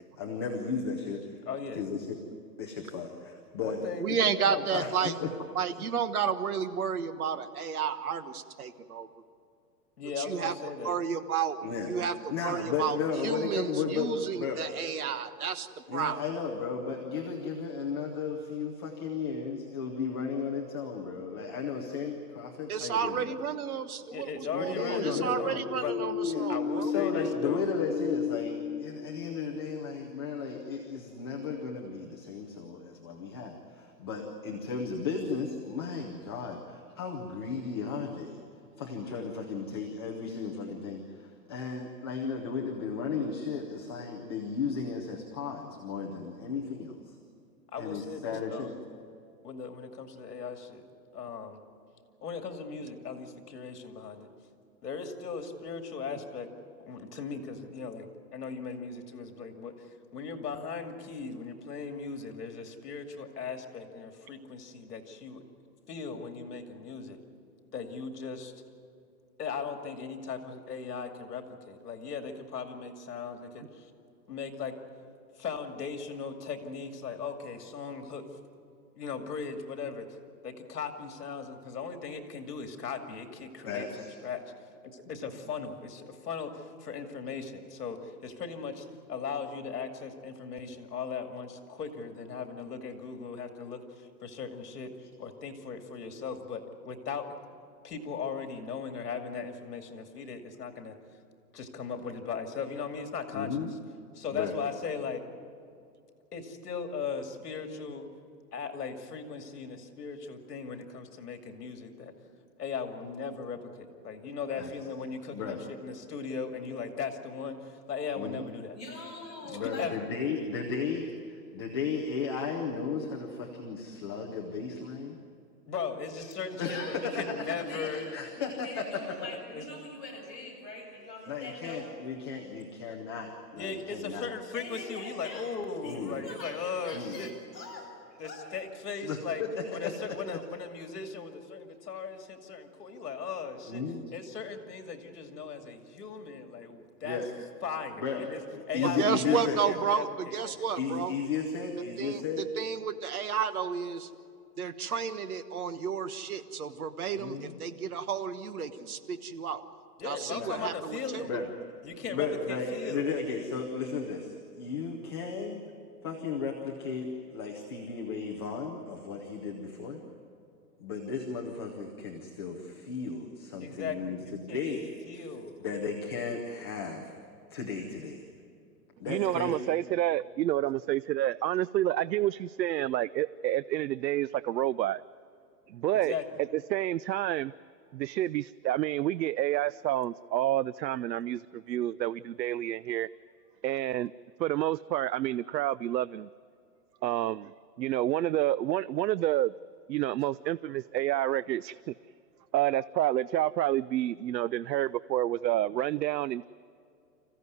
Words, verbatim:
I've never used that shit. Oh yeah, that shit, that shit fun. But we ain't got that like like you don't gotta really worry about an A I artist taking over. Yeah, but you have to worry about yeah. you have to nah, worry about no, humans using the, the A I. That's the problem. Yeah, I know, bro. But give it give it another few fucking years, it'll be running on its own, bro. Like I know Sam Prophet. It's already running on. It, it's already yeah, running. It's already running on the song. I will say like the way that I say it is like at the end of the day, like man, like it is never gonna be the same soul as what we had. But in terms of business, my God, how greedy are they? Fucking trying to fucking take every single fucking thing. And like, you know, the way they've been running the shit, it's like they're using us as pods more than anything else. I will say this though, when, the, when it comes to the A I shit, um, when it comes to music, at least the curation behind it, there is still a spiritual aspect to me, because, you know, like, I know you make music too, it's like, but when you're behind the keys, when you're playing music, there's a spiritual aspect and a frequency that you feel when you're making music that you just, I don't think any type of A I can replicate. Like, yeah, they could probably make sounds, they could make like foundational techniques, like, okay, song, hook, you know, bridge, whatever. They could copy sounds, because the only thing it can do is copy. It can't create from scratch. It's, it's a funnel. It's a funnel for information. So it's pretty much allows you to access information all at once quicker than having to look at Google, have to look for certain shit, or think for it for yourself. But without people already knowing or having that information to feed it, it's not gonna just come up with it by itself. You know what I mean? It's not conscious. Mm-hmm. So that's why I say, like, it's still a spiritual at like frequency and a spiritual thing when it comes to making music that A I will never replicate. Like, you know that feeling when you cooking right. up shit in the studio and you like, that's the one. Like, A I would never do that. Yo, but the day, the day, the day A I knows how to fucking slug a bass line. Bro, it's just certain shit that you can never. You know when you at a gig, right? No, you can't. You can't. You cannot. Yeah, it's a certain frequency where you like, oh, like you're like, oh shit. The steak face, like when a certain, when a when a musician with a certain guitarist hit certain chord, you like, oh shit. Mm-hmm. It's certain things that you just know as a human, like that's yeah. fire. But guess what though, bro? But guess what, bro? The thing, the thing with the A I though is they're training it on your shit. So verbatim, mm-hmm. if they get a hold of you, they can spit you out. Yeah, Y'all see what happened with Timber? You can't but, replicate like, feel. Okay, so listen to this. You can fucking replicate like Stevie Ray Vaughan of what he did before, but this motherfucker can still feel something exactly. today feel. that they can't have today today. That's you know what crazy. I'm gonna say to that? You know what I'm gonna say to that? Honestly, like I get what you're saying. Like it, at the end of the day, it's like a robot, but exactly. at the same time, the shit be. I mean, we get A I songs all the time in our music reviews that we do daily in here, and for the most part, I mean, the crowd be loving them. Um, you know, one of the one one of the you know most infamous A I records uh, that's probably that y'all probably be you know didn't heard before was uh, Rundown and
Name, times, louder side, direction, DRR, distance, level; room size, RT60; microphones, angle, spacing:
voice 1, 0.2-1.4 1.7-2.2 2.6-4.3 4.7-5.3 11.6-11.9 12.3-14.6 15.9-23.4 24.5-25.4 26.2-26.5 26.9-38.4 38.8-47.2 47.8-48.7 83.6-84.1 103.3-103.7 104.3-104.5 114.6-114.7 115.3-115.6 118.1-118.4 119.5-125.2 126.6-127.3 128.1-128.9 131.3-134.3 135.8-136.1 136.9-137.2 139.0-140.4 143.7-144.0 147.0-147.3 148.0-148.2 148.5-149.6 150.8-152.5 157.1-157.6 160.3-160.7 161.3-161.5 162.1-165.6 166.0-170.0 170.8-174.9 175.6-177.1 177.5-178.2 179.0-179.6, left 5 dB, 15° left, 0 dB, 0.8 m, -34 dB
voice 2, 1.5-1.9 3.6-4.7 10.0-11.0 24.1-25.9 26.5-27.7 47.7-48.7 49.4-50.8 51.1-51.6 52.2-54.3 54.8-56.5 56.9-65.4 65.9-67.2 67.7-68.5 69.4-73.9 74.3-74.7 75.4-78.2 79.0-80.1 80.4-84.4 84.8-94.9 95.2-97.3 97.8-101.0 101.5-103.5 104.1-105.2 106.3-108.1 108.5-112.1 112.6-118.8 119.4-120.1 125.7-128.0 129.5-129.7 133.6-137.3 138.2-139.4 139.7-143.8 144.1-147.2 147.6-148.4 148.7-150.7 160.0-161.3 161.8-163.1 173.6-174.6 175.0-175.5 185.9-186.4, left 5 dB, 65° left, 5 dB, 2.6 m, -38 dB
voice 3, 4.0-5.1 5.5-9.1 10.2-10.5 10.8-11.6 11.9-12.1 12.4-13.0 13.2-16.2 22.7-26.9 149.0-151.1 152.0-152.2 152.6-154.1 154.6-159.6 160.0-161.4, right 7 dB, 60° right, 11 dB, 1.5 m, -32 dB
sound 1, 24.6-30.3, left 7 dB, 40° left, 1.2 m, -34 dB
voice 4, 118.8-119.9 126.2-131.9 134.5-135.5 135.8-138.5, left 2 dB, ahead, -11 dB, 5.7 m, -43 dB
voice 5, 179.1-185.0 185.7-186.1 186.5-187.5 187.9-193.1 193.6-194.1 194.4-196.3 197.0-199.5 199.9-201.9 202.5-206.5, right 14 dB, 85° right, 19 dB, 0.6 m, -29 dB
27.5 x 15.5 x 9.6 m, 2.5 s
hypercardioid pair, 175°, 50 cm